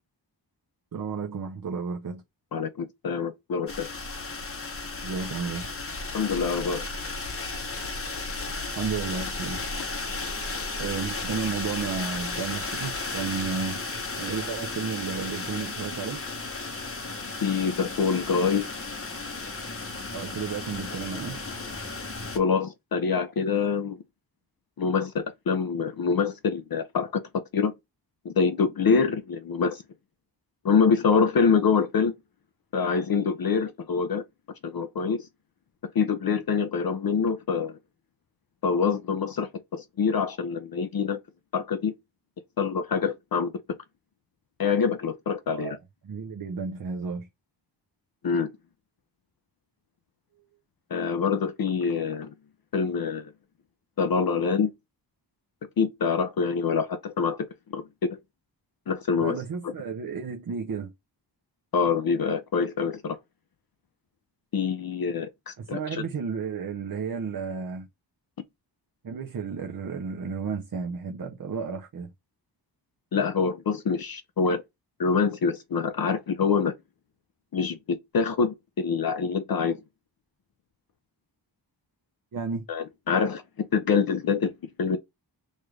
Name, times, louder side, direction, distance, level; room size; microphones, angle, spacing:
voice 1, 0.9-2.2 5.0-5.6 8.7-9.6 10.8-13.8 14.2-16.2 20.1-21.4 45.5-45.8 46.0-47.3 59.2-60.9 65.6-67.9 69.0-72.1 82.3-82.7, right 5 dB, 50° right, 0.7 m, -32 dB
voice 2, 2.5-3.9 6.1-6.8 17.4-18.7 22.3-24.0 24.8-27.7 28.2-29.8 30.6-32.1 32.7-34.2 34.6-35.3 35.9-37.7 38.6-41.2 41.5-41.9 42.6-43.5 44.6-45.8 48.2-48.5 50.9-52.3 52.7-53.3 54.0-54.7 55.8-58.2 58.9-59.4 59.6-59.7 61.7-63.2 64.5-66.0 73.1-74.6 75.0-76.7 77.5-79.8 82.7-84.5 84.8-85.0, left 5 dB, 55° left, 0.5 m, -25 dB
sound 1, 3.7-22.4, left 3 dB, 30° left, 0.8 m, -34 dB
6.3 x 2.4 x 3.2 m
wide cardioid pair, 110°, 44 cm